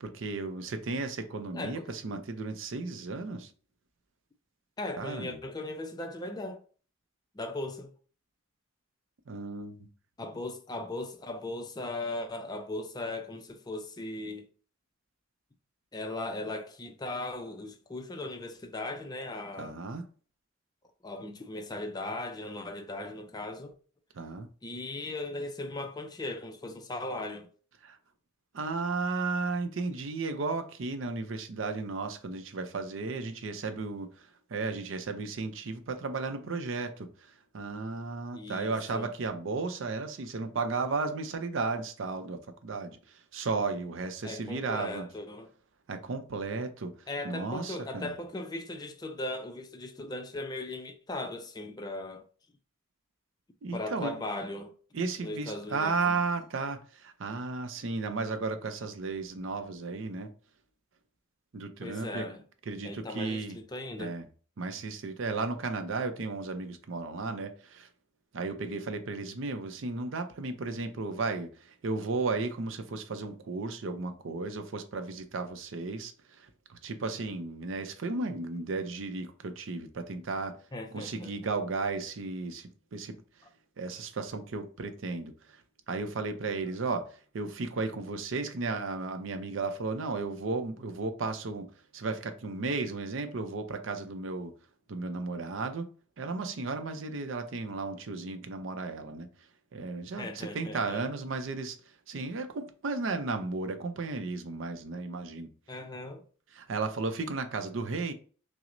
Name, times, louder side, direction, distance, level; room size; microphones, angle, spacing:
voice 1, 0.0-3.5 5.0-5.4 9.3-9.9 19.6-20.0 24.2-24.5 27.8-28.0 28.5-37.1 37.5-43.0 43.3-45.1 45.9-46.9 47.2-48.1 53.6-54.2 54.9-60.3 61.5-62.3 62.7-63.6 64.0-64.2 64.6-67.9 68.3-80.5 80.9-83.2 83.8-85.6 85.9-91.7 91.9-94.5 94.9-95.9 96.2-99.3 99.7-101.8 102.1-105.5 106.5-108.1, right 3 dB, 70° right, 0.5 m, -34 dB
voice 2, 1.5-2.0 4.8-6.6 7.3-7.9 10.2-14.5 15.9-19.7 21.0-23.7 24.6-27.5 38.3-39.1 44.2-45.5 47.1-52.2 53.7-54.7 55.2-56.2 61.8-62.4 62.8-64.2 80.7-81.3 100.2-101.0 105.7-106.2, left 2 dB, 20° left, 0.4 m, -38 dB
5.8 x 2.0 x 2.6 m
head